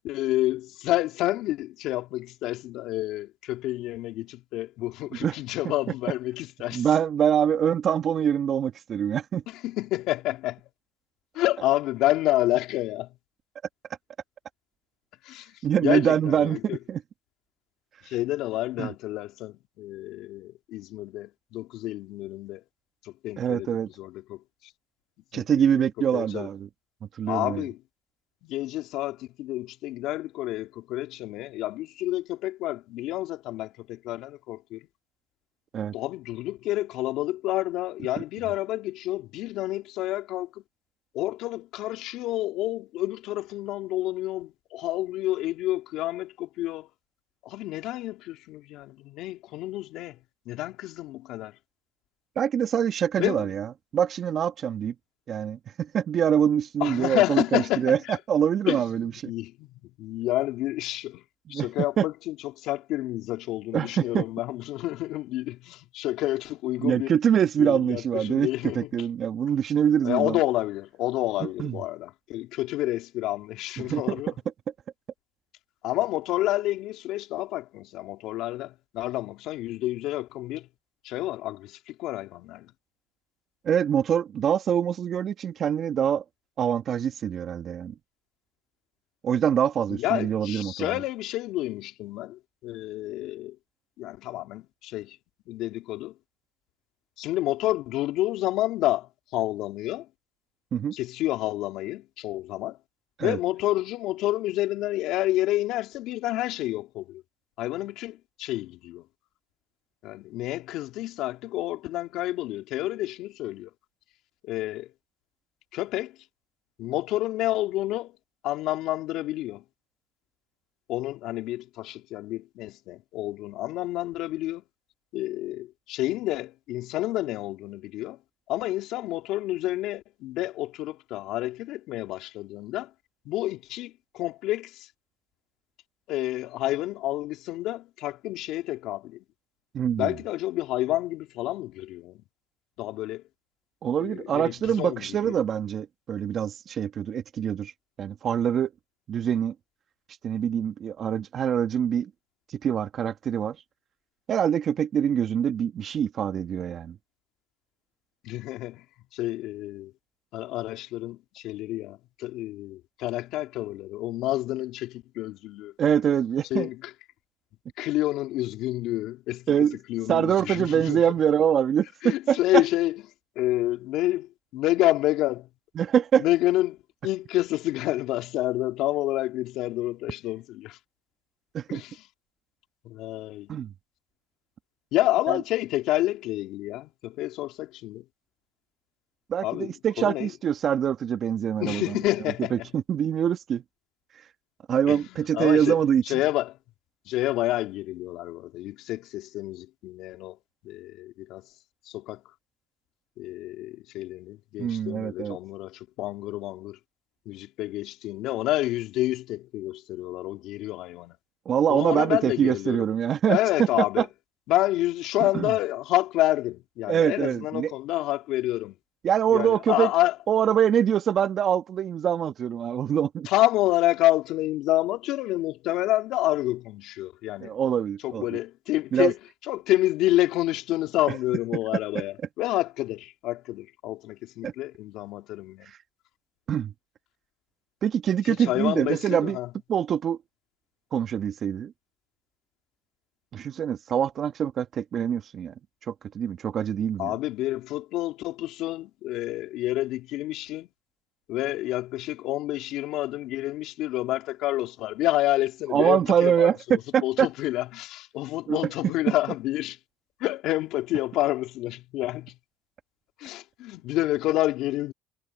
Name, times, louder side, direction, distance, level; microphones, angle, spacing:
voice 1, 0.0-6.9 9.5-10.6 11.3-13.1 15.2-15.5 15.8-16.8 18.1-22.6 23.0-23.7 24.0-24.4 25.3-25.8 26.1-26.5 27.3-27.8 28.4-34.8 35.9-40.5 41.1-46.9 47.4-50.2 50.5-51.5 53.2-53.5 56.8-58.2 58.7-61.2 61.5-67.1 67.6-68.9 70.0-74.3 75.8-80.7 81.0-82.7 89.9-93.6 94.0-95.2 95.5-96.1 97.2-100.1 100.9-102.8 103.2-107.2 107.6-109.0 110.0-113.7 114.4-114.9 115.7-116.1 116.8-118.2 118.4-119.6 120.9-124.6 125.1-128.2 128.5-132.9 133.3-134.9 136.1-139.2 140.0-142.2 142.8-143.2 144.0-145.3 158.2-158.8 159.1-159.9 160.3-165.7 166.5-166.9 167.8-171.0 172.0-173.0 173.4-175.5 176.2-176.8 177.0-180.8 181.7-182.0 182.9-183.5 184.9-188.0 189.4-190.3 191.6-192.7 194.9-195.8 196.0-196.6 197.1-200.4 200.6-201.4 201.8-202.2 203.2-206.8 207.3-211.2 211.7-212.9 213.3-214.1 214.5-218.8 219.3-220.1 223.3-227.5 228.0-229.2 229.5-235.7 238.3-239.5 247.0-250.7 251.3-259.8 260.2-262.4 263.2-264.9, left 16 dB, 70° left, 3.5 m, -29 dB
voice 2, 6.7-9.4 15.6-17.0 18.8-18.9 23.4-23.9 25.3-26.7 27.2-27.6 35.7-35.9 52.3-54.9 55.3-58.0 58.3-59.3 61.5-61.7 62.0-62.1 63.7-64.2 66.8-68.5 68.7-70.4 71.4-71.8 73.8-74.2 83.6-86.2 86.6-87.9 89.2-90.9 100.7-100.9 103.2-103.4 139.7-140.1 143.8-147.7 148.0-148.7 149.1-149.5 150.2-152.1 152.6-153.6 154.3-156.9 165.8-166.7 169.5-169.8 170.1-172.6 175.8-176.2 181.5-181.8 183.5-183.7 185.3-185.4 189.3-192.0 192.5-193.6 194.7-196.2 204.6-205.4 211.4-213.4 213.8-214.1 215.3-215.5 216.9-217.7 219.0-219.9 220.3-223.3 227.4-228.3 228.9-229.1 234.4-234.5 235.7-235.8 236.5-236.7 237.8-239.4 239.7-240.2 240.9-241.7 243.3-245.5 245.9-247.1 255.7-257.3 258.5-258.6, right 8 dB, 45° right, 1.5 m, -24 dB
supercardioid pair, 90°, 0 cm